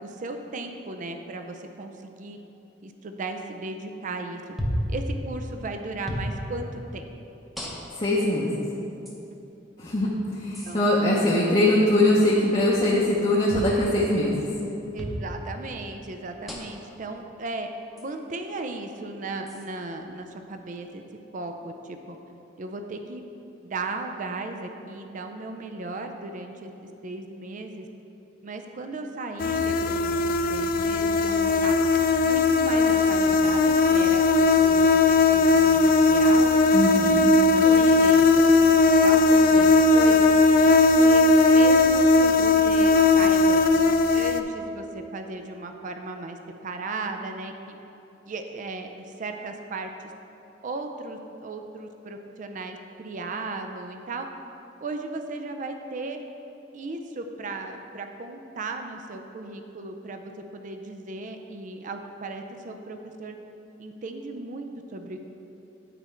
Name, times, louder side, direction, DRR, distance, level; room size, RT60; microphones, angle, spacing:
voice 1, 0.0-2.4 2.8-4.5 4.9-7.0 9.3-9.4 10.6-11.0 14.9-17.7 18.0-21.0 21.3-22.2 22.6-23.3 23.6-26.7 27.0-27.9 28.4-31.8 32.2-36.5 36.9-37.2 37.5-40.3 41.0-41.2 41.5-46.4 46.6-47.8 48.3-48.9 49.2-49.9 50.6-54.3 54.8-56.2 56.7-63.4 63.8-65.3, right 3 dB, 45° right, 5 dB, 0.4 m, -36 dB
sound 1, 4.6-5.0 6.1-6.3 7.6-8.1 9.1-9.2 10.5-10.7 13.5-13.8 15.0-15.2 16.5-16.9 18.0-18.1 19.5-19.7, equal, ahead, 0.8 m, -31 dB
voice 2, 7.9-8.5 9.8-10.1 10.4-14.4 36.7-37.1, left 1 dB, 30° left, -5 dB, 0.7 m, -22 dB
sound 2, 29.4-44.4, left 3 dB, 50° left, 0.3 m, -18 dB
9.1 x 4.3 x 4.4 m, 2.9 s
head